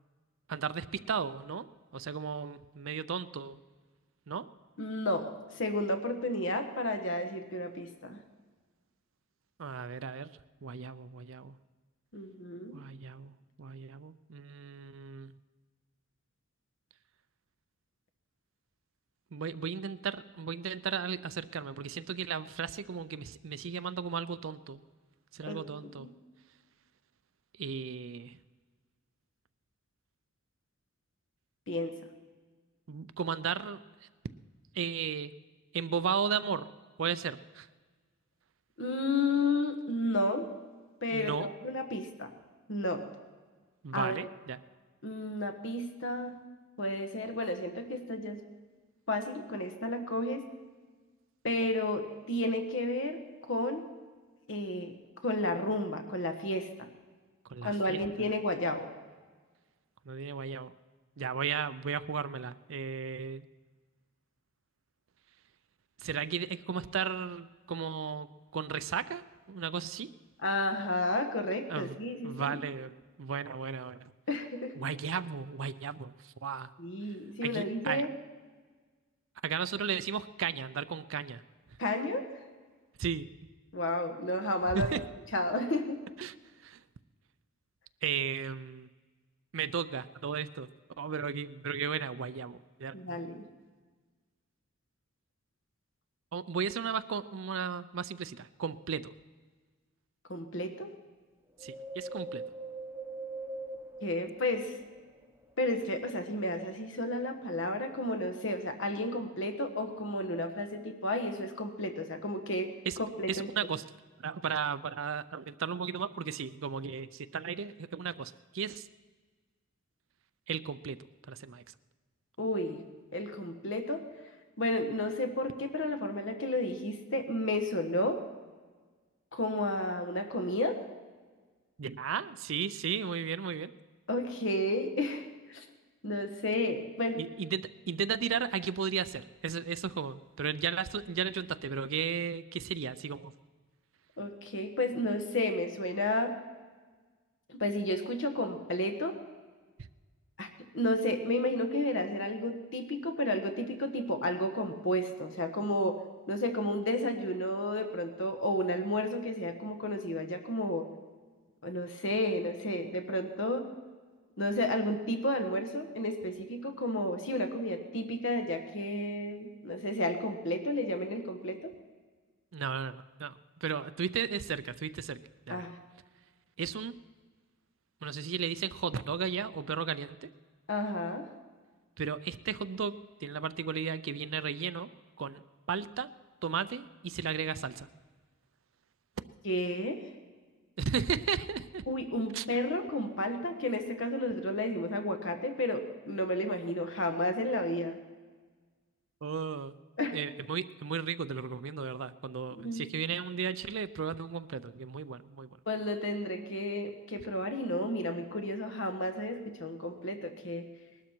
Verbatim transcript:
andar despistado, ¿no? O sea, como medio tonto, ¿no? No, segunda oportunidad para ya decirte una pista. A ver, a ver. Guayabo, guayabo. Ujú. Guayabo, guayabo. Mm, voy, voy a intentar, voy a intentar al- acercarme, porque siento que la frase como que me, me sigue llamando como algo tonto. Ser algo tonto. Mm, Y Piensa. como andar eh, embobado de amor, puede ser. Mm, no, pero te doy No. una pista. No. A ver, Vale, ya. una pista puede ser, bueno, siento que esta ya es fácil, con esta la coges, pero tiene que ver con, eh, con la rumba, con la fiesta, Con la cuando alguien fiesta. tiene guayabo. Cuando tiene guayabo. Ya, voy a, voy a jugármela. Eh, ¿será que es como estar como con resaca? ¿Una cosa así? Ajá, correcto, Ah, sí, sí, sí. vale, bueno, bueno, bueno. Guayabo, guayabo. Guau. Sí, sí, uno Aquí, a- dice acá nosotros le decimos caña, andar con caña. caño. Sí. Wow, no, jamás lo había escuchado. Eh, me toca todo esto. Oh, pero, qué- pero qué buena, guayabo. Ya. Dale. Oh, voy a hacer una más, co- una más simplecita. Completo. ¿Completo? Sí, es completo. Que pues, pero es que, o sea, si me das así sola la palabra, como no sé, o sea, alguien completo o como en una frase tipo, ay, eso es completo, o sea, como que Es, completo es una que, cosa. Para, para, para ambientarlo un poquito más, porque sí, como que si está al aire, es una cosa. ¿Qué es el completo, para ser más exacto? uy, el completo. Bueno, no sé por qué, pero la forma en la que lo dijiste me sonó como a una comida. Ya, sí, sí, muy bien, muy bien. Ok, no sé, bueno, I- Intenta, intenta tirar a qué podría ser. Eso, eso es como. Pero ya la, ya la chuntaste, pero ¿qué, qué sería? Así como. ok, pues no sé, me suena, pues si yo escucho completo. No sé, me imagino que deberá ser algo típico, pero algo típico tipo algo compuesto, o sea, como, no sé, como un desayuno de pronto o un almuerzo que sea como conocido allá como, o no sé, no sé, de pronto, no sé, algún tipo de almuerzo en específico, como, sí, una comida típica de allá que, no sé, sea el completo, le llamen el completo. No, no, no, no. Pero estuviste cerca, estuviste cerca. Ya. Ah, Es un. No sé si le dicen hot dog allá o perro caliente. ajá, Pero este hot dog tiene la particularidad que viene relleno con palta, tomate y se le agrega salsa. ¿qué? Uy, un perro con palta, que en este caso nosotros le decimos aguacate, pero no me lo imagino jamás en la vida. Oh. Eh, es muy, es muy rico, te lo recomiendo, de verdad. Cuando, si es que vienes un día a Chile, pruébate un completo, que es muy bueno, muy bueno. Pues lo tendré que, que probar y no, mira, muy curioso, jamás había escuchado un completo, que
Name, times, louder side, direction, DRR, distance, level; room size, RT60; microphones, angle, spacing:
voice 1, 0.5-1.7 1.9-3.6 4.3-4.4 9.6-10.3 10.6-11.6 12.7-15.3 19.3-24.8 25.3-26.1 27.6-28.4 32.9-33.8 34.7-35.3 35.7-36.7 37.0-37.7 41.1-41.5 43.8-44.6 57.5-58.0 60.1-60.7 61.2-63.5 66.0-68.3 68.5-69.2 69.5-70.1 71.7-72.0 72.2-72.9 73.2-74.1 74.8-76.7 77.4-78.0 79.4-81.4 83.0-83.3 84.7-85.0 86.2-86.3 86.6-86.8 88.0-88.9 89.5-90.7 91.0-93.2 96.3-99.1 101.6-102.4 112.9-113.0 113.3-113.8 114.2-118.9 120.5-121.0 121.3-121.6 131.8-133.7 137.2-143.3 172.5-175.2 175.5-175.7 176.6-176.9 178.0-180.3 182.0-182.9 183.2-184.9 185.2-185.4 185.7-186.1 186.4-187.9 190.8-191.9 192.3-192.5 199.2-199.8 200.1-205.6, right 6 dB, 70° right, 15 dB, 0.5 m, -35 dB
voice 2, 4.8-8.2 12.1-12.8 25.5-25.6 26.0-26.1 31.7-32.0 38.8-40.5 41.0-42.3 42.7-43.0 43.9-44.2 45.0-46.4 46.8-48.4 49.1-50.4 51.4-53.2 53.5-53.8 54.5-54.9 55.2-56.9 57.6-58.9 70.4-72.6 74.3-74.7 76.8-78.1 81.8-82.3 83.7-85.0 85.3-86.0 92.9-93.4 100.3-100.9 104.0-104.8 105.6-112.7 113.2-113.5 122.4-122.8 123.1-124.0 124.6-128.2 129.3-130.8 134.1-135.6 136.0-137.2 144.2-146.3 147.5-149.2 150.4-150.5 150.7-156.0 156.3-160.9 161.6-163.7 164.4-171.7 175.5-175.8 180.7-181.3 189.4-190.0 191.9-198.0 200.0-200.1 202.5-202.8 205.7-210.7, left 1 dB, 60° left, 6 dB, 1.4 m, -32 dB
Wind, 101.6-105.2 105.7-106.9 107.5-107.6, right 2 dB, 10° right, 0.9 m, -43 dB
20.0 x 12.5 x 4.5 m, 1.4 s
head